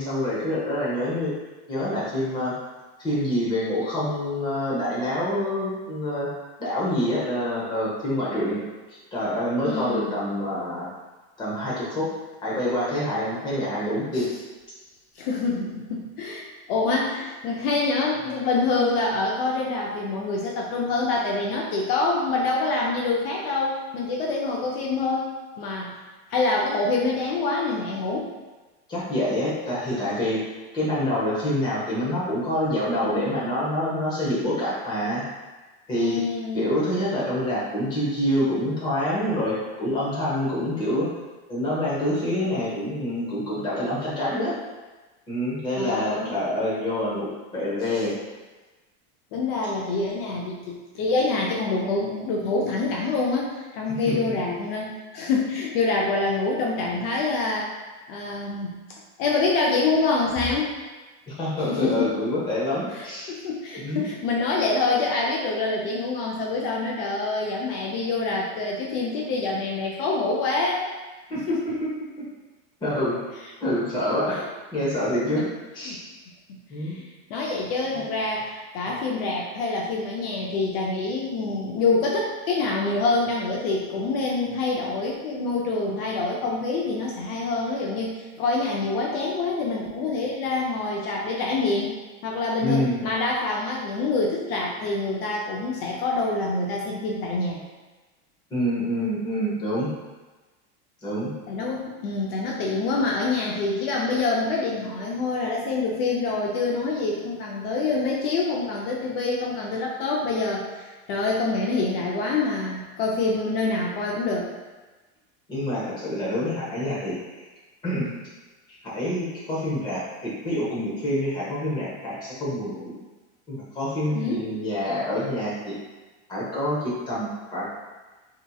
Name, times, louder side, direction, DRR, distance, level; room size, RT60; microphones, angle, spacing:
voice 1, 0.0-1.3 1.7-2.5 3.0-6.3 6.6-8.6 9.1-10.9 11.4-12.1 12.4-14.3 28.9-30.4 30.7-35.2 35.9-36.2 36.5-41.1 41.5-44.5 45.3-48.2 54.0-54.4 61.3-63.4 63.8-64.0 71.3-71.4 72.8-73.2 73.6-74.4 74.7-75.4 75.7-76.0 76.7-77.0 92.6-93.0 98.5-99.9 101.0-101.3 115.5-117.2 117.8-118.1 118.8-123.0 123.5-125.7 126.3-127.6, left 1 dB, 15° left, -7 dB, 0.7 m, -26 dB
voice 2, 9.6-10.1 14.1-14.3 15.2-25.9 26.3-28.3 35.9-36.7 45.8-46.3 47.9-48.0 49.3-57.7 58.1-58.8 59.2-60.8 61.7-62.2 62.9-70.8 71.5-71.7 74.1-74.5 75.4-75.5 75.8-76.0 76.8-91.9 92.2-97.6 101.5-114.5 124.1-124.5, left 3 dB, 55° left, -2 dB, 0.5 m, -26 dB
4.3 x 2.8 x 2.2 m, 1.2 s
supercardioid pair, 170°, 35 cm